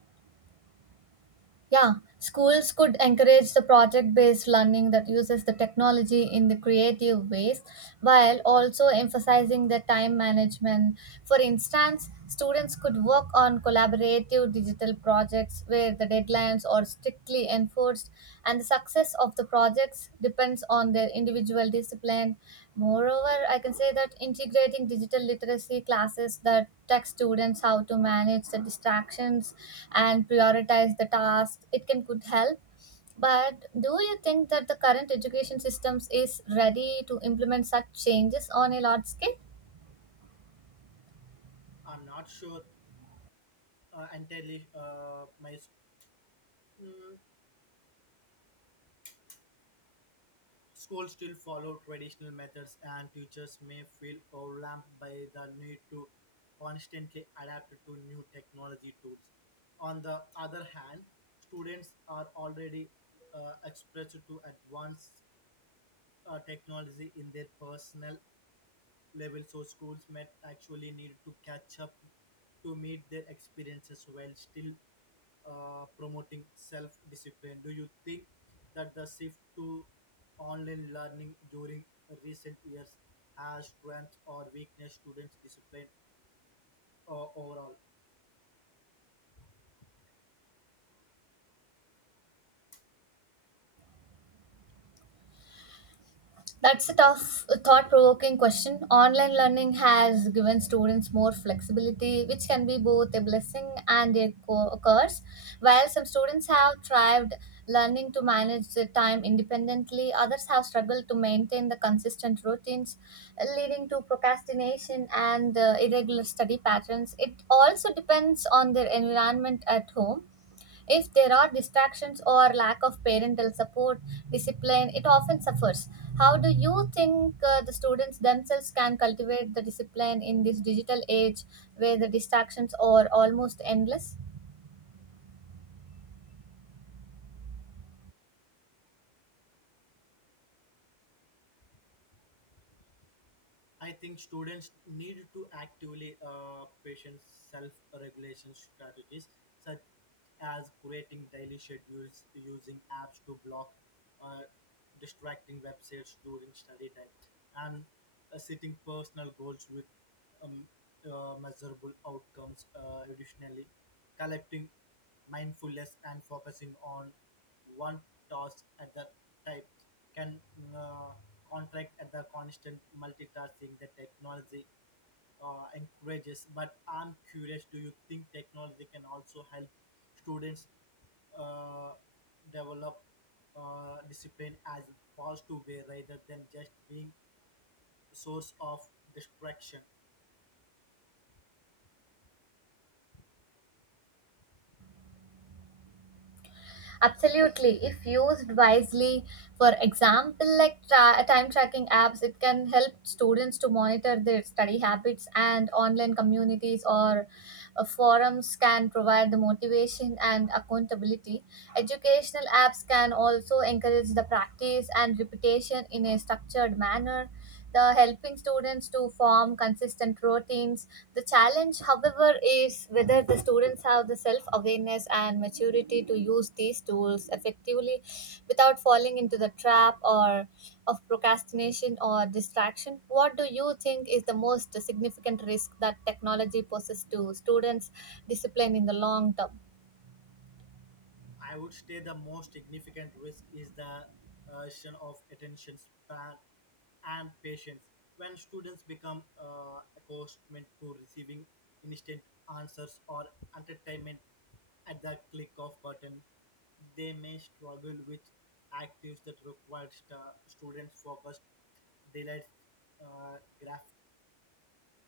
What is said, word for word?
Yeah, schools could encourage the project based learning that uses the technology in the creative ways while also emphasizing the time management. For instance, students could work on collaborative digital projects where the deadlines are strictly enforced and the success of the projects depends on their individual discipline. Moreover, I can say that integrating digital literacy classes that teach students how to manage the distractions and prioritize the tasks it can could help. But do you think that the current education systems is ready to implement such changes on a large scale? I'm not sure uh, entirely. Uh, my mm, schools still follow traditional methods, and teachers may feel overwhelmed by the need to constantly adapt to new technology tools. On the other hand, students are already uh, exposed to advanced uh, technology in their personal level, so schools might actually need to catch up to meet their experiences while still uh, promoting self-discipline. Do you think that the shift to online learning during recent years has strength or weakness students' discipline uh, overall? That's a tough, thought provoking question. Online learning has given students more flexibility, which can be both a blessing and a co- curse. While some students have thrived learning to manage their time independently, others have struggled to maintain the consistent routines, leading to procrastination and uh, irregular study patterns. It also depends on their environment at home. If there are distractions or lack of parental support, discipline, it often suffers. How do you think uh, the students themselves can cultivate the discipline in this digital age where the distractions are almost endless? I think students need to actively uh, patient self-regulation strategies such as creating daily schedules, using apps to block uh, distracting websites during study time, and uh, setting personal goals with um, uh, measurable outcomes. Uh, additionally, collecting mindfulness and focusing on one task at the time can uh, contract at the constant multitasking that technology uh, encourages. But I'm curious, do you think technology can also help students uh, develop uh, discipline as a positive way rather than just being source of distraction? Absolutely. If used wisely, for example, like tra- time tracking apps, it can help students to monitor their study habits, and online communities or uh, forums can provide the motivation and accountability. Educational apps can also encourage the practice and repetition in a structured manner, the helping students to form consistent routines. The challenge, however, is whether the students have the self awareness and maturity to use these tools effectively without falling into the trap or of procrastination or distraction. What do you think is the most significant risk that technology poses to students' discipline in the long term? I would say the most significant risk is the uh, issue of attention span and patience. When students become uh, accustomed to receiving instant answers or entertainment at the click of button, they may struggle with activities that require sta- students focused, delayed uh, graph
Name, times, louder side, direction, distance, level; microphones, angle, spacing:
voice 1, 1.7-32.6 32.8-39.4 95.5-95.8 96.6-107.4 107.7-120.3 120.7-134.1 196.6-239.5, right 5 dB, 40° right, 0.5 m, -25 dB
voice 2, 41.8-42.7 43.9-45.7 46.8-47.2 49.0-49.4 50.8-56.1 56.6-59.2 59.8-61.1 61.5-62.9 63.2-65.1 66.2-68.2 69.1-71.9 72.6-74.8 75.4-78.3 78.7-79.9 80.4-82.9 83.4-85.9 87.1-87.8 143.8-149.3 149.7-149.8 150.4-153.8 154.2-154.5 154.9-157.1 157.5-157.9 158.3-159.9 160.4-160.7 161.0-163.7 164.2-164.7 165.3-167.1 167.7-168.0 168.3-169.1 169.5-169.7 170.1-174.7 175.4-179.7 180.2-180.7 181.3-182.0 182.4-183.0 183.5-187.1 188.1-188.9 189.1-189.9 241.4-244.1 244.5-245.8 246.1-246.4 247.0-247.8 248.2-251.5 251.8-252.2 252.5-254.2 254.9-256.2 256.8-258.2 258.7-261.4 262.1-262.5 263.0-263.9, left 1 dB, 35° left, 7.4 m, -45 dB
omnidirectional pair, 1.2 m